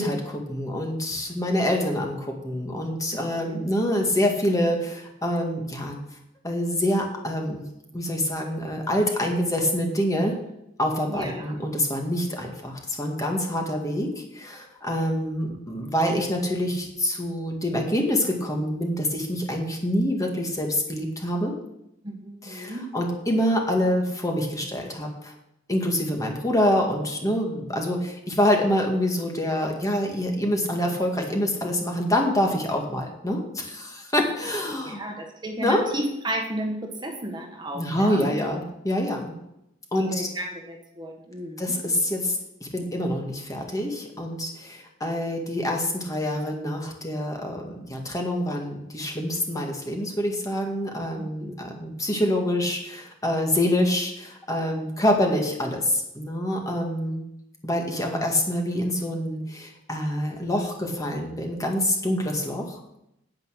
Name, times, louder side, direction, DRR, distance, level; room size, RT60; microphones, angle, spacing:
voice 1, 0.0-6.0 6.4-7.7 7.9-10.3 10.8-21.6 22.4-25.3 25.7-35.0 35.6-35.9 37.7-39.3 39.9-40.3 41.6-57.2 57.6-62.8, left 1 dB, 20° left, 1 dB, 1.8 m, -26 dB
voice 2, 11.1-11.5 22.0-22.9 34.8-38.3 39.9-41.7 51.2-51.5, right 1 dB, 25° right, 2 dB, 1.6 m, -33 dB
9.5 x 8.9 x 6.4 m, 0.82 s
head